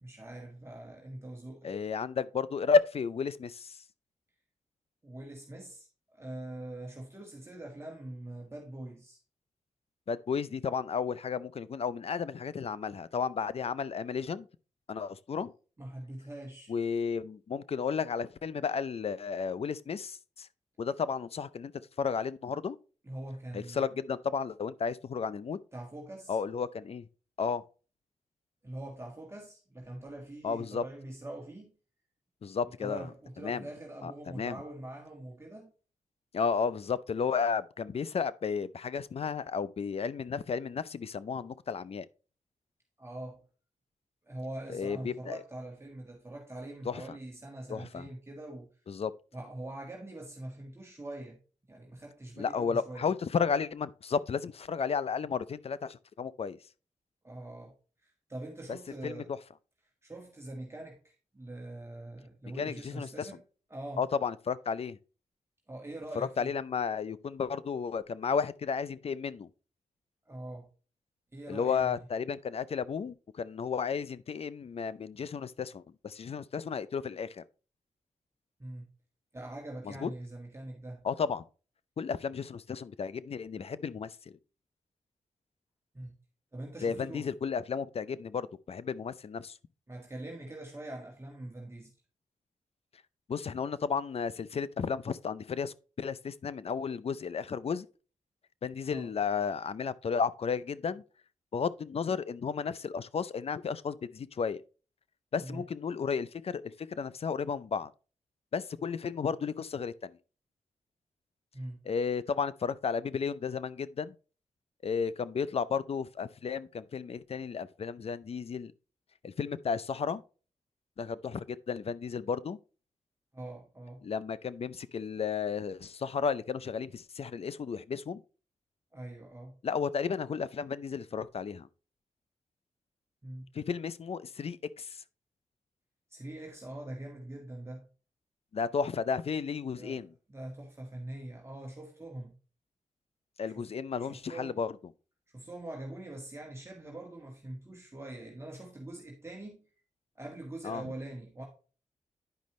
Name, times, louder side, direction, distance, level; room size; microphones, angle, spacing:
voice 1, 0.0-1.7 5.0-9.2 15.8-16.8 23.0-23.9 25.7-26.4 28.6-31.7 32.6-35.7 43.0-43.4 44.2-48.7 49.3-51.4 51.7-53.1 57.2-57.7 58.0-59.3 60.0-63.4 63.7-64.0 65.7-66.5 70.2-70.7 71.3-72.0 78.6-78.9 79.3-81.0 85.9-86.2 86.5-87.3 89.9-91.9 98.9-99.1 105.4-105.6 108.8-108.9 111.5-111.8 123.3-124.0 128.9-129.5 133.2-133.4 136.1-137.9 139.8-140.0 140.3-142.4 143.5-143.7 144.0-144.6 145.3-149.7 150.1-151.4, right 1 dB, 20° right, 1.7 m, -43 dB
voice 2, 1.6-3.8 10.1-14.5 14.9-15.5 16.7-20.5 20.8-21.7 22.0-22.8 23.5-25.6 26.3-27.1 27.4-27.6 30.4-30.8 32.4-33.0 33.4-33.6 34.0-34.6 36.3-42.1 44.7-45.4 46.9-47.0 47.7-48.1 48.9-49.1 52.4-56.6 59.0-59.2 62.6-63.3 64.0-65.0 66.2-69.5 71.5-77.4 79.9-80.1 81.0-81.4 82.0-84.2 86.8-89.6 93.3-97.9 98.6-101.0 101.5-104.6 105.3-107.9 108.5-110.2 111.9-114.1 114.8-118.7 119.2-120.2 121.0-122.6 124.0-128.2 129.6-131.7 133.5-135.0 138.5-140.1 143.4-144.7 150.6-150.8, left 6 dB, 50° left, 0.5 m, -33 dB
10.5 x 5.2 x 3.1 m
cardioid pair, 75°, 13 cm